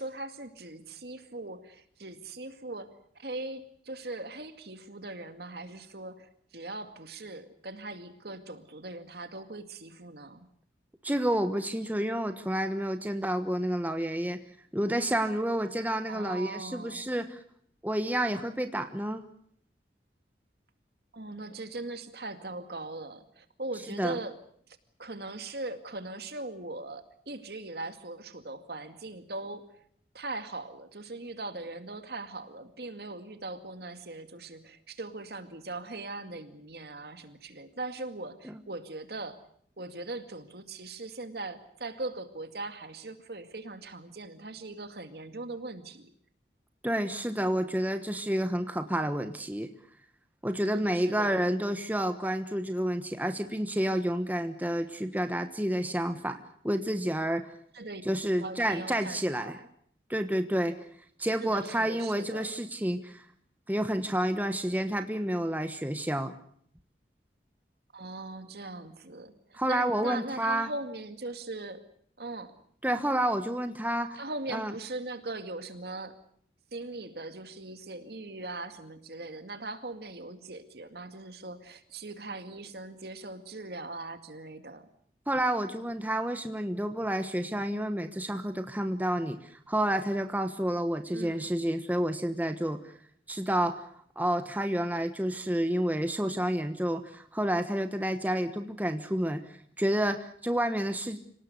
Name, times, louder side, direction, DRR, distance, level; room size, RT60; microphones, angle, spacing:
voice 1, 0.0-10.5 16.1-17.1 21.1-24.4 24.7-29.7 30.1-39.4 39.8-46.1 50.7-51.5 57.7-58.0 58.4-59.6 61.4-62.5 67.9-71.9 72.2-72.5 74.1-76.2 76.7-84.9 91.1-91.4, right 2 dB, 65° right, 9 dB, 2.2 m, -40 dB
voice 2, 11.0-14.4 14.7-17.4 17.8-19.2 24.0-24.2 46.8-49.7 50.4-57.5 58.0-59.6 60.1-60.7 61.2-63.2 63.7-66.3 69.5-70.7 72.8-74.2 74.5-74.7 85.3-92.9 93.3-101.2, right 1 dB, 10° right, 8 dB, 1.2 m, -29 dB
26.5 x 18.0 x 8.1 m, 0.65 s
head